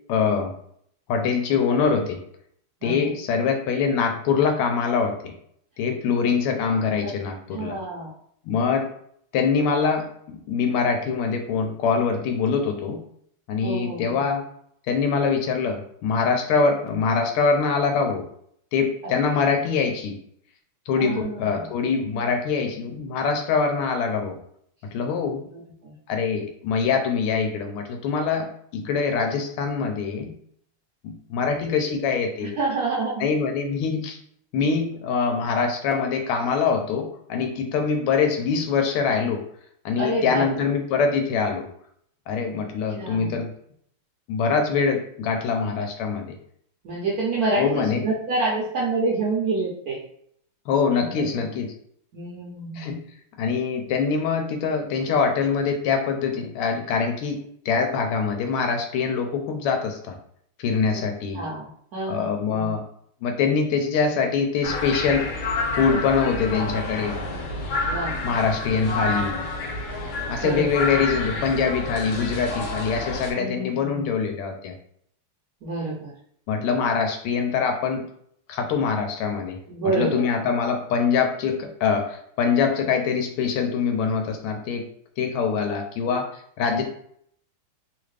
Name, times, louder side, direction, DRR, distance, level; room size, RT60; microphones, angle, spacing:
voice 1, 0.1-0.5 1.1-2.2 2.8-5.4 5.8-7.8 8.4-8.9 9.3-13.0 13.5-14.4 14.9-18.3 18.7-20.2 20.9-24.4 24.8-25.4 26.1-30.4 31.0-32.5 33.2-34.2 34.5-39.4 39.8-41.7 42.3-43.5 44.3-46.4 47.6-48.1 50.7-51.7 52.7-53.0 53.4-60.2 60.6-61.4 62.1-62.8 63.2-65.3 65.7-67.3 68.2-69.4 70.3-74.7 76.5-78.0 78.5-79.6 79.9-84.9 85.2-86.8, left 5 dB, 85° left, 4 dB, 1.5 m, -24 dB
voice 2, 7.5-8.1 13.6-14.2 19.0-19.1 21.0-21.7 25.5-25.9 32.4-33.3 40.0-40.5 42.6-42.7 42.9-43.4 46.8-50.0 50.9-51.4 52.1-52.8 61.0-61.1 61.3-62.7 67.9-68.2 70.4-70.9 73.4-74.1 75.6-76.1 79.7-80.3, right 3 dB, 65° right, -5 dB, 0.9 m, -28 dB
sound 1, 64.6-73.3, left 2 dB, 70° left, 1.3 m, -29 dB
3.5 x 2.4 x 3.2 m, 0.67 s
omnidirectional pair, 2.4 m